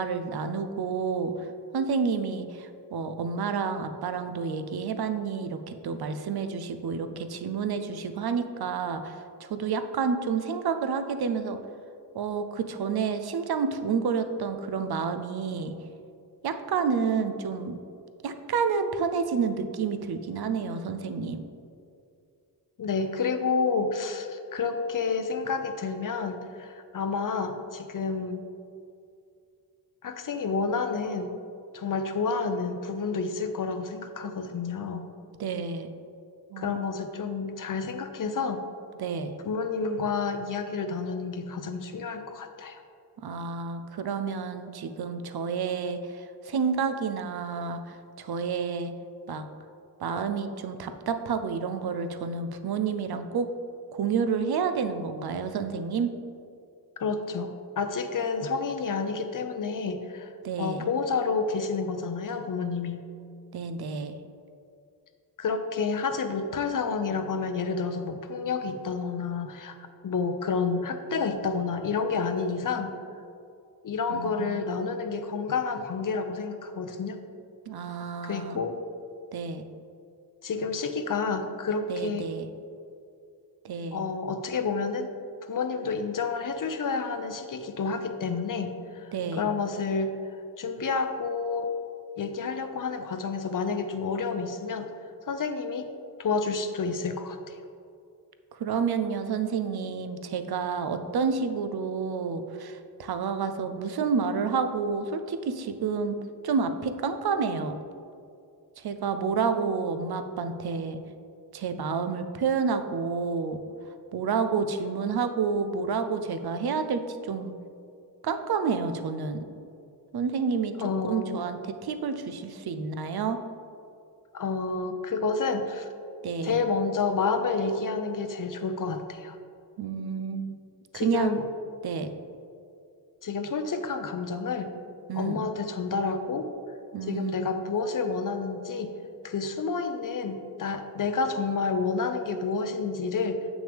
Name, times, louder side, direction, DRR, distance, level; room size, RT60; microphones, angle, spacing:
voice 1, 0.0-1.5 1.7-11.6 12.1-15.7 16.4-17.8 18.2-21.4 35.4-35.9 36.5-36.9 39.0-39.3 43.2-48.9 49.3-49.5 50.0-53.5 53.9-56.1 60.4-60.9 63.5-64.2 74.1-74.6 77.7-78.6 79.3-79.6 81.9-82.5 83.6-84.0 89.1-89.5 98.5-106.2 106.4-107.7 108.8-111.0 111.5-113.6 114.1-117.5 118.2-119.4 120.1-120.7 121.1-123.4 126.2-126.6 129.8-130.6 130.9-131.3 131.8-132.1 135.1-135.4 136.9-137.3, right 5 dB, 60° right, 9 dB, 0.6 m, -29 dB
voice 2, 22.8-28.5 30.0-31.3 31.7-35.0 36.6-38.7 39.5-42.8 57.0-57.5 57.8-60.3 60.6-63.0 65.4-69.8 70.0-73.0 73.8-77.2 78.2-78.8 80.4-82.3 83.9-85.1 85.4-90.2 90.6-91.7 92.2-94.9 95.2-95.9 96.2-97.4 120.8-121.4 124.3-125.9 126.4-129.4 130.9-131.4 133.2-134.7 135.1-136.5 137.0-138.9 139.2-143.4, left 4 dB, 50° left, 8 dB, 0.6 m, -29 dB
7.2 x 6.1 x 3.5 m, 2.4 s
cardioid pair, 75°, 43 cm